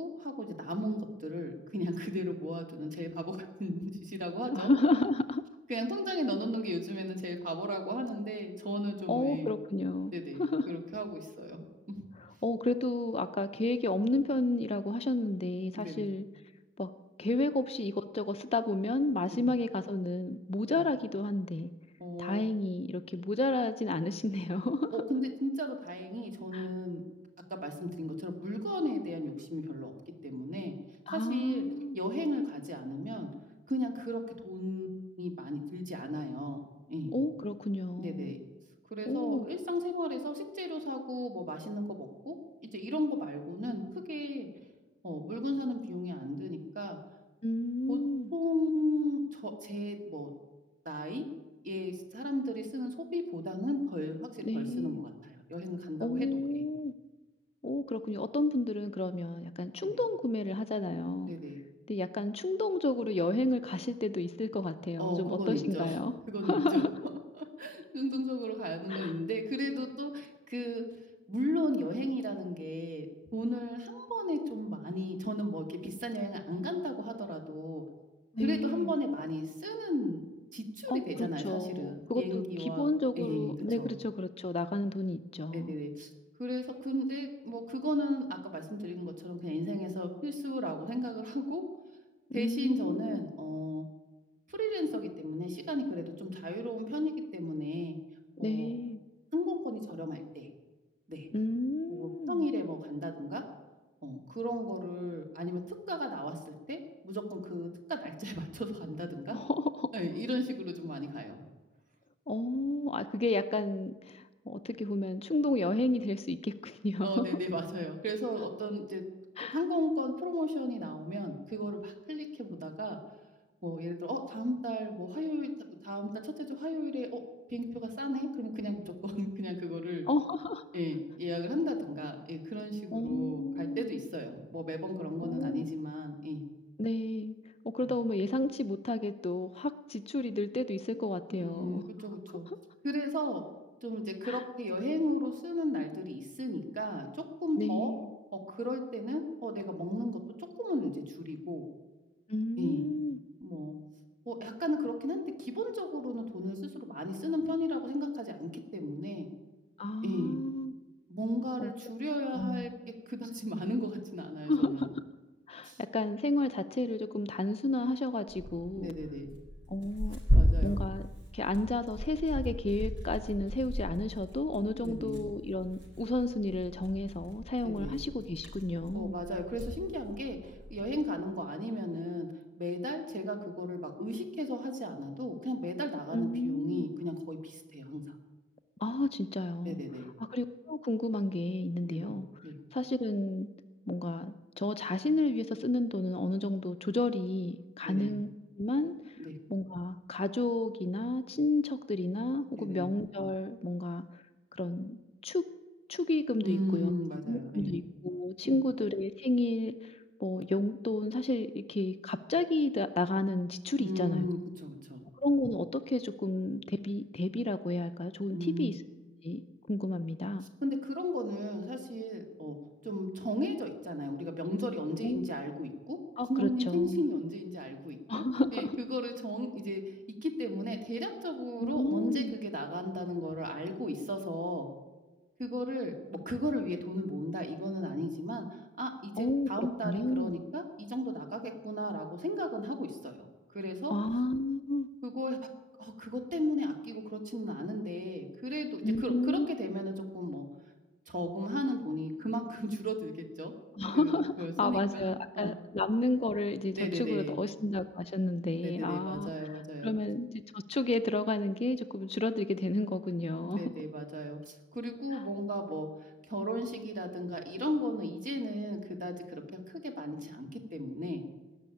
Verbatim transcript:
하고 이제 남은 것들을 그냥 그대로 모아두는 제일 바보 같은 짓이라고 하죠. 그냥 통장에 넣어 놓는 게 요즘에는 제일 바보라고 하는데 저는 좀 어 예 그렇군요. 네네 그렇게 하고 있어요. 어 그래도 아까 계획이 없는 편이라고 하셨는데 네네. 사실 막 계획 없이 이것저것 쓰다 보면 음. 마지막에 가서는 네. 모자라기도 한데 어. 다행히 이렇게 모자라진 않으시네요. 어 근데 진짜로 다행히 저는 아까 말씀드린 것처럼 물건에 대한 욕심이 별로 없기 때문에 사실 아. 여행을 가지 않으면 그냥 그렇게 돈이 많이 들지 않아요. 예. 어 그렇군요. 네네. 그래서 오. 일상생활에서 식재료 사고 뭐 맛있는 거 먹고 이제 이런 거 말고는 크게 어 물건 사는 비용이 안 드니까 음. 보통 저 제 뭐 나이의 사람들이 쓰는 소비보다는 덜 확실히 덜 쓰는 것 네. 같아요 여행을 간다고 해도. 예. 오. 오 그렇군요. 어떤 분들은 그러면 약간 네. 충동 구매를 하잖아요. 네네. 근데 약간 충동적으로 여행을 가실 때도 있을 것 같아요. 어 좀 그건 있죠. 어떠신가요? 그건 있죠. 충동적으로 가는 건 있는데 그래도 또 그 물론 여행이라는 게 돈을 한 번에 좀 많이 저는 뭐 이렇게 비싼 여행을 안 간다고 하더라도 그래도 한 네. 번에 많이 쓰는 지출이 어 되잖아요 그렇죠. 사실은. 그것도 비행기와 예 기본적으로 네 그쵸. 그렇죠, 그렇죠. 나가는 돈이 있죠. 네네네. 그래서 근데 뭐 그거는 아까 말씀드린 것처럼 그냥 인생에서 필수라고 생각을 하고 대신 저는 음. 어 프리랜서기 때문에 시간이 그래도 좀 자유로운 편이기 때문에 어 네. 항공권이 저렴할 때 네 뭐 평일에 음. 뭐 간다든가 어 그런 거를 아니면 특가가 나왔을 때 무조건 그 특가 날짜에 맞춰서 간다든가 예 이런 식으로 좀 많이 가요. 어 아 그게 약간 어떻게 보면 충동 여행이 될 수 있겠군요. 어 네네 맞아요. 그래서 어떤 이제 항공권 프로모션이 나오면 그거를 막 클릭해 보다가 뭐 예를 들어 '어 다음 달 뭐 화요일 다 다음 달 첫 째 주 화요일에 어 비행기표가 싸네.' 그러면 그냥 무조건 그냥 그거를 어. 예 예약을 한다든가 예 그런 식으로 갈 어. 때도 있어요. 뭐 매번 그런 거는 어. 아니지만 예. 네. 어 그러다 보면 예상치 못하게 또 확 지출이 늘 때도 있을 것 같아요. 음 그쵸, 그쵸. 그래서 좀 이제 그렇게 여행으로 쓰는 날들이 있으니까 쪼끔 더 네. 어 그럴 때는 어 내가 먹는 것도 쪼끔은 이제 줄이고 예 음. 뭐 뭐 약간은 그렇긴 한데 기본적으로는 돈을 스스로 많이 쓰는 편이라고 생각하지 않기 때문에 예 아. 어 뭔가를 줄여야 할 그렇군요. 게 그다지 많은 것 같지는 않아요 저는. 약간 생활 자체를 쪼끔 단순화하셔 가지고 네네네. 어 맞아요. 뭔가 이렇게 앉아서 세세하게 계획까지는 세우지 않으셔도 어느 네네. 정도 이런 우선순위를 정해서 사용을 네네. 하시고 어 계시군요. 맞아요. 그래서 신기한 게 여행 가는 거 아니면은 매달 제가 그거를 막 의식해서 하지 않아도 그냥 매달 나가는 비용이 음. 그냥 거의 비슷해요 항상. 아 진짜요? 네네네. 아 그리고 또 궁금한 게 네네. 있는데요. 네. 사실은 뭔가 저 자신을 위해서 쓰는 돈은 어느 정도 조절이 네네. 가능하지만 네. 뭔가 가족이나 친척들이나 혹은 네네. 명절 뭔가 그런 축 축의금도 있고요. 음 맞아요. 기부금도 예. 있고 네. 친구들의 생일 뭐 용돈 사실 이렇게 갑자기 나 나가는 지출이 있잖아요. 음 그쵸, 그쵸. 그런 거는 어떻게 쪼끔 대비 대비라고 해야 할까요? 좋은 팁이 음. 있을지 궁금합니다. 근데 그런 거는 사실 어 좀 정해져 있잖아요. 우리가 명절이 어. 언제인지 알고 있고 아 부모님 그렇죠. 생신이 언제인지 알고 있고 예 그거를 정 이제 있기 때문에 대략적으로 언제 음. 그게 나간다는 거를 알고 있어서 그거를 뭐 '그거를 위해 돈을 모은다.' 이거는 아니지만 '아 이제 어 다음 달이 그렇군요. 그러니까 이 정도 나가겠구나.'라고 생각은 하고 있어요. 그래서 아. 그거에 막 어 그것 때문에 아끼고 그렇지는 않은데 그래도 이제 그 음. 그렇게 되면은 쪼끔 뭐 저금하는 돈이 그만큼 줄어들겠죠 그 그걸 아 맞아요. 쓰니까. 아까 어. 남는 거를 이제 저축으로 네네네. 넣으신다고 하셨는데 네네네. 아 맞아요, 맞아요. 그러면 이제 저축에 들어가는 게 쪼끔 줄어들게 되는 거군요. 네네 맞아요. 그리고 뭔가 뭐 결혼식이라든가 이런 거는 이제는 그다지 그렇게 크게 많지 않기 때문에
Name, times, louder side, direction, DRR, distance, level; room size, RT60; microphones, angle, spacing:
voice 1, 0.0-4.7 5.7-9.5 10.1-12.0 15.8-16.1 19.3-19.4 20.7-20.9 22.0-22.4 24.9-27.0 27.5-29.9 30.2-30.7 31.1-31.6 31.9-33.3 33.7-36.6 36.9-37.1 38.0-38.4 38.9-42.4 42.6-44.5 45.0-47.0 47.9-48.0 48.3-50.3 50.9-51.3 51.6-56.6 61.3-61.6 65.0-65.9 66.3-66.8 67.4-70.8 71.3-73.1 73.3-77.8 78.4-80.3 80.5-82.9 83.2-83.9 85.5-86.1 86.4-91.6 92.3-93.8 94.5-98.0 98.4-98.7 99.3-100.5 101.1-101.3 101.9-103.4 104.0-109.4 109.9-111.4 117.0-119.0 119.5-123.0 123.6-125.5 125.8-127.2 127.5-130.1 130.7-136.4 137.8-137.9 141.3-142.5 142.8-143.5 143.8-147.9 148.3-150.2 150.6-151.7 152.6-152.9 153.4-153.8 154.3-159.3 160.0-160.4 161.1-162.7 163.1-164.9 165.6-165.8 168.7-169.3 170.3-170.8 174.8-175.2 177.6-178.0 178.9-182.3 182.6-188.0 189.6-190.1 191.8-192.2 192.4-192.6 197.8-198.2 199.2-199.3 202.6-202.9 206.4-207.7 208.4-208.6 213.8-215.0 218.3-218.7 220.6-222.6 222.8-226.0 226.3-228.2 228.5-229.9 230.2-234.7 235.4-243.2 243.5-243.9 245.0-245.4 245.8-250.5 251.1-253.5 253.9-255.6 256.7-257.4 258.6-259.9 263.6-271.2, left 1 dB, 45° right, 5 dB, 2.1 m, -35 dB
voice 2, 4.5-5.4 9.1-10.1 10.4-10.7 12.4-16.3 16.8-16.9 17.2-21.7 22.2-24.9 26.5-26.7 31.1-32.0 37.1-38.3 39.1-39.5 47.4-48.3 54.4-55.0 56.0-56.9 57.6-61.3 61.9-66.1 66.4-66.9 68.9-69.1 78.3-78.9 80.9-85.8 92.3-93.2 98.4-99.0 101.3-102.5 109.3-109.9 112.3-117.3 119.4-119.6 130.1-130.6 132.9-133.9 135.2-135.7 136.8-137.3 137.6-141.9 142.5-142.6 144.2-144.4 147.6-148.1 152.3-153.2 159.8-160.7 161.6-161.7 162.3-162.7 164.5-164.9 165.5-168.9 169.7-170.2 170.6-171.1 171.3-179.2 186.1-186.9 188.8-189.8 190.3-193.5 193.9-198.3 198.6-199.2 199.5-204.2 204.5-205.4 205.9-206.9 207.2-214.3 215.2-218.8 219.2-219.4 219.7-220.5 225.0-225.3 226.2-227.0 228.1-228.8 231.6-232.3 239.2-239.5 239.8-240.3 243.9-244.9 248.8-249.5 253.8-263.7 265.1-265.2, left 2 dB, 30° left, 11 dB, 0.5 m, -32 dB
Tearing, 168.3-180.9, equal, 75° right, 4.7 m, -34 dB
19.0 x 6.4 x 10.0 m, 1.2 s
head